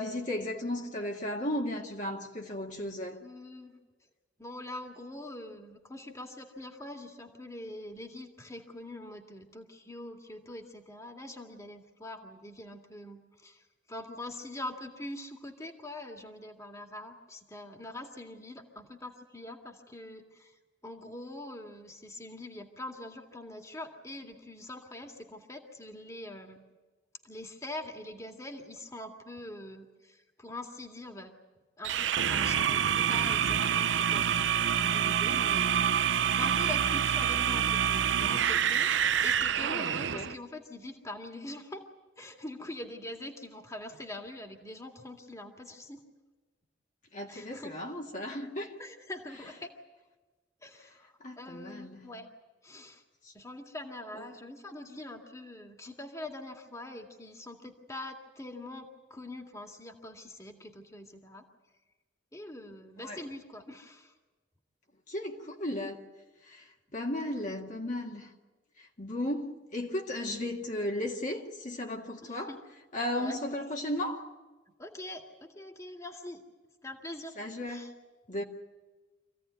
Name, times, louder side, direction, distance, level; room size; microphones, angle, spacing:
voice 1, 0.0-3.2 40.1-40.3 47.1-48.7 51.2-52.1 53.2-53.3 63.0-63.2 65.1-66.0 66.4-68.3 68.8-72.5 72.9-74.3 77.4-78.0 78.3-78.4, left 1 dB, 45° left, 2.0 m, -35 dB
voice 2, 3.1-3.8 4.4-20.6 20.8-26.6 27.2-31.3 31.8-32.8 33.1-38.9 39.2-41.9 42.2-46.0 47.3-47.8 48.8-49.7 50.6-52.3 52.6-53.0 53.3-61.5 62.3-64.1 72.2-72.6 73.2-73.4 74.8-76.4 76.8-77.4 77.7-77.9, left 1 dB, 15° left, 2.1 m, -44 dB
sound 1, 31.8-40.3, right 8 dB, 90° right, 0.7 m, -27 dB
26.5 x 16.5 x 9.4 m
head